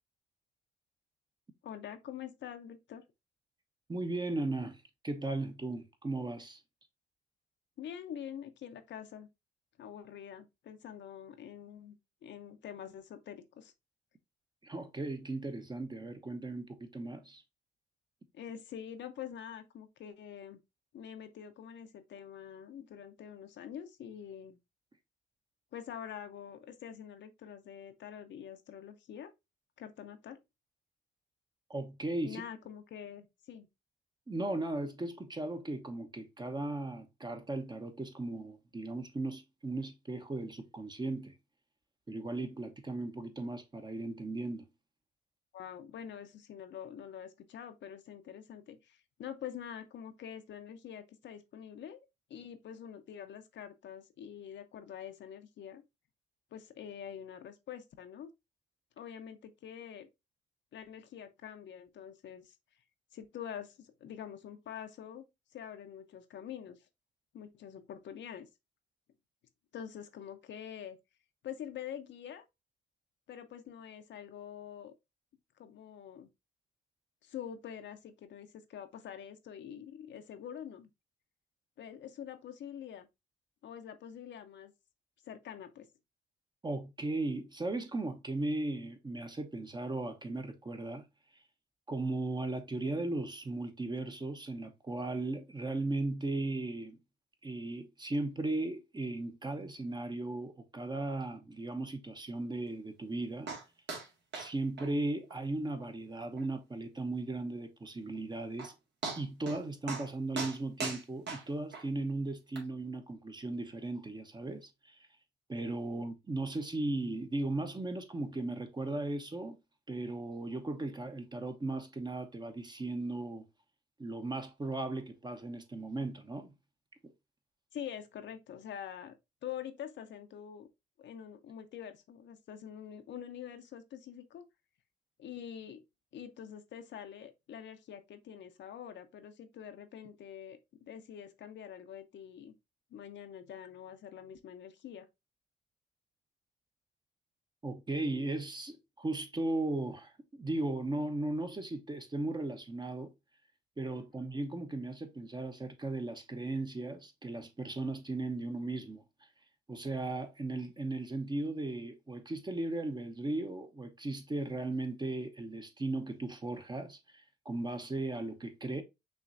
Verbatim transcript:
Hola, ¿cómo estás, Víctor? Muy bien, Ana. ¿Qué tal tú? ¿Cómo vas? Bien, bien, aquí en la casa, aburrida, pensando en, en temas esotéricos. Ok, qué interesante. A ver, cuéntame un poquito más. Eh, sí, no, pues nada, como que me he metido como en ese tema durante unos años y pues ahora hago, estoy haciendo lecturas de tarot y astrología, carta natal, Ok, y sí. nada, como que sí. No, nada, es que he escuchado que como que cada carta del tarot es como, digamos que unos- un espejo del subconsciente, pero igual y platícame un poquito más para ir entendiendo. Wow, bueno, eso sí no lo, no lo he escuchado, pero está interesante. No, pues nada, como que es la energía que está disponible y pues uno tira las cartas y de acuerdo a esa energía, pues eh, hay una respuesta, ¿no? Obviamente que la energía cambia, entonces si tú das, digamos, un paso, se abren muchos caminos, muchas oportunidades. Entonces, como que, pues sirve de guía, pero pues no es algo como súper así que no dices que va a pasar esto y es seguro, no. Pues, es una posibilidad o es la posibilidad más cercana, pues. Ok, ¿sabes como a qué me, me hace pensar o a qué me recuerda? Como a la teoría de los multiversos, en la cual realmente eh, siempre en cada escenario o cada, digamos, situación de, de tu vida, siempre hay una variedad, una paleta muy grande de posibilidades y todas están pasando al mismo tiempo y todas tienen un destino y una conclusión diferente, ya sabes. Pero no sé si, digo, más o menos como que me recuerda a eso, pero yo creo que el, ca- el tarot más que nada te va diciendo lo más probable que pase en este momento, ¿no? Sí, es correcto. O sea, tú ahorita estás en tu, en un multiverso, estás en un, un universo específico y, y entonces te sale la energía que tienes ahora, pero si tú de repente decides cambiar algo de ti, mañana ya no va a ser la misma energía. Ok, es justo, digo, no, no, no sé si te, esté muy relacionado, pero también como que me hace pensar acerca de las creencias que las personas tienen de uno mismo. O sea, en el, en el sentido de o existe libre albedrío o existe realmente el destino que tú forjas con base a lo que crees.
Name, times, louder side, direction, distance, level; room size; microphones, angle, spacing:
voice 1, 1.6-3.0 7.8-9.3 9.8-12.0 12.2-13.7 18.3-20.6 20.9-24.6 25.7-29.3 29.8-30.4 32.2-33.7 45.5-55.8 56.5-58.3 59.0-60.1 60.7-62.5 63.1-65.2 65.5-66.8 67.3-68.5 69.7-71.0 71.4-72.5 73.3-74.9 75.6-76.3 77.2-80.9 81.8-83.1 83.6-84.7 85.3-85.9 115.9-116.1 127.7-129.1 129.4-130.7 131.0-134.5 135.2-135.8 136.1-142.5 142.9-145.1, left 9 dB, 65° left, 0.7 m, -46 dB
voice 2, 3.9-6.6 14.6-17.4 31.7-32.4 34.3-41.3 42.1-44.6 86.6-91.0 91.9-97.0 97.4-103.5 104.3-108.7 109.2-115.0 115.5-119.6 119.9-123.4 124.0-126.5 127.0-127.1 147.6-153.1 153.8-159.3 159.7-168.8, right 2 dB, 20° right, 0.9 m, -37 dB
sound 1, 103.5-103.6 103.9-104.1 104.3-104.5 104.8-104.9 105.3-105.4 105.8-105.9 106.4-106.5 108.2-108.3 108.6-108.7 109.0-109.6 109.9-110.1 110.4-111.8 112.6-112.7, right 4 dB, 60° right, 1.8 m, -39 dB
5.8 x 3.1 x 2.6 m
cardioid pair, 90°, 20 cm